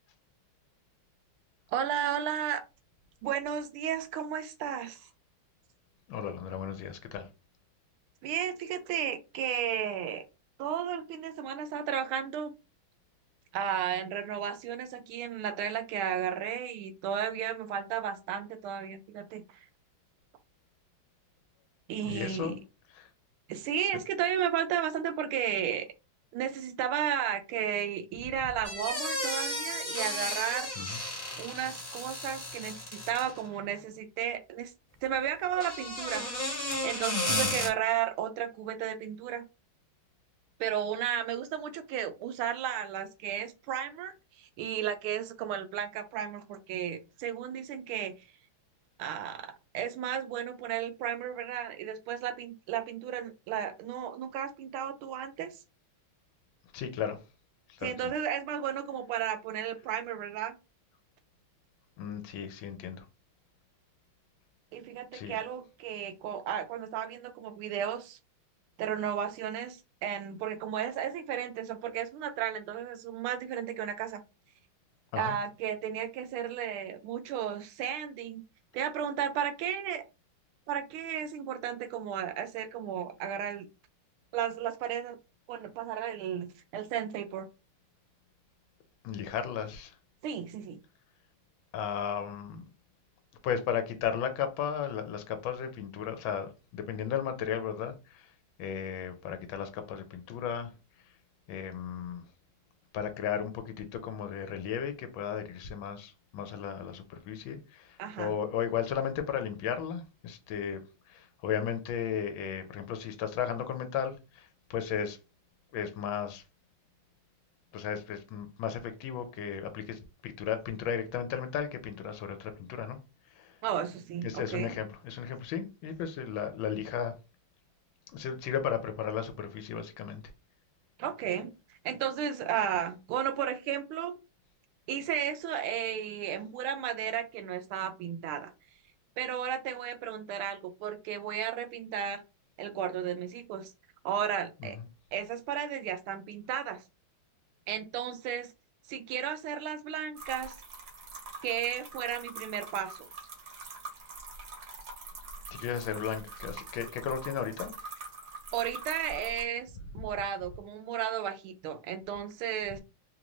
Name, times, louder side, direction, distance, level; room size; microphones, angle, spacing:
voice 1, 1.7-2.6 3.2-5.1 8.2-10.2 10.6-12.6 13.5-19.7 21.9-22.6 23.5-25.9 26.3-30.7 31.4-34.7 35.0-36.2 36.8-39.4 40.6-48.3 49.0-55.6 57.8-60.6 64.7-68.2 68.8-74.2 75.2-78.4 78.7-80.0 80.7-83.7 84.3-85.2 85.5-87.5 90.2-90.8 108.0-108.4 123.6-124.8 131.0-134.2 134.9-138.5 139.2-142.2 142.6-143.7 144.0-144.8 145.1-146.8 147.7-148.5 148.9-150.6 151.4-153.1 158.5-162.8, right 9 dB, 85° right, 1.4 m, -34 dB
voice 2, 6.1-7.3 22.0-22.6 22.9-23.1 30.8-31.0 56.7-57.2 57.7-57.9 62.0-63.0 65.1-65.3 75.1-75.4 89.0-89.9 91.7-92.6 93.4-98.3 98.6-100.7 101.5-102.2 102.9-110.8 111.1-115.2 115.7-116.4 117.7-123.0 123.4-123.5 124.2-127.1 128.1-130.2 144.6-144.7 155.5-157.7, left 8 dB, 75° left, 1.4 m, -35 dB
sound 1, 28.6-33.5 35.4-37.7, left 1 dB, 35° left, 0.6 m, -34 dB
sound 2, 150.2-159.4, right 3 dB, 60° right, 1.3 m, -45 dB
3.7 x 2.5 x 3.0 m
omnidirectional pair, 2.3 m